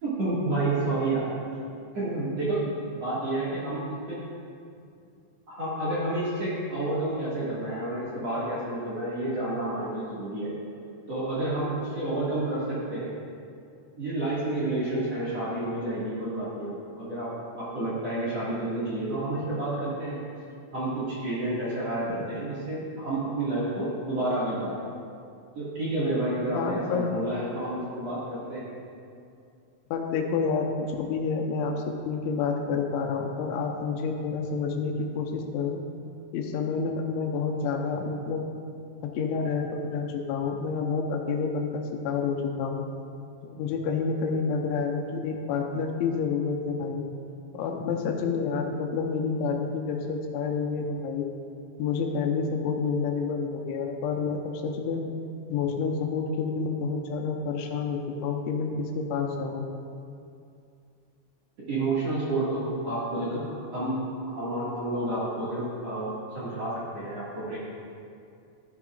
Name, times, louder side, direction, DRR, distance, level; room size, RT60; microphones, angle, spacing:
voice 1, 0.0-1.3 1.9-2.6 2.9-4.2 5.5-10.5 11.1-13.1 14.0-20.2 20.7-24.8 25.5-28.7 61.7-63.4 63.7-64.0 64.2-67.6, right 2 dB, 55° right, -9 dB, 1.8 m, -30 dB
voice 2, 26.5-27.3 29.9-31.7 32.1-35.8 36.3-38.5 39.1-42.9 43.4-47.1 47.5-51.3 51.8-55.0 55.5-59.7, left 5 dB, 80° left, 2 dB, 2.9 m, -29 dB
13.5 x 11.0 x 2.4 m, 2.4 s
omnidirectional pair, 5.9 m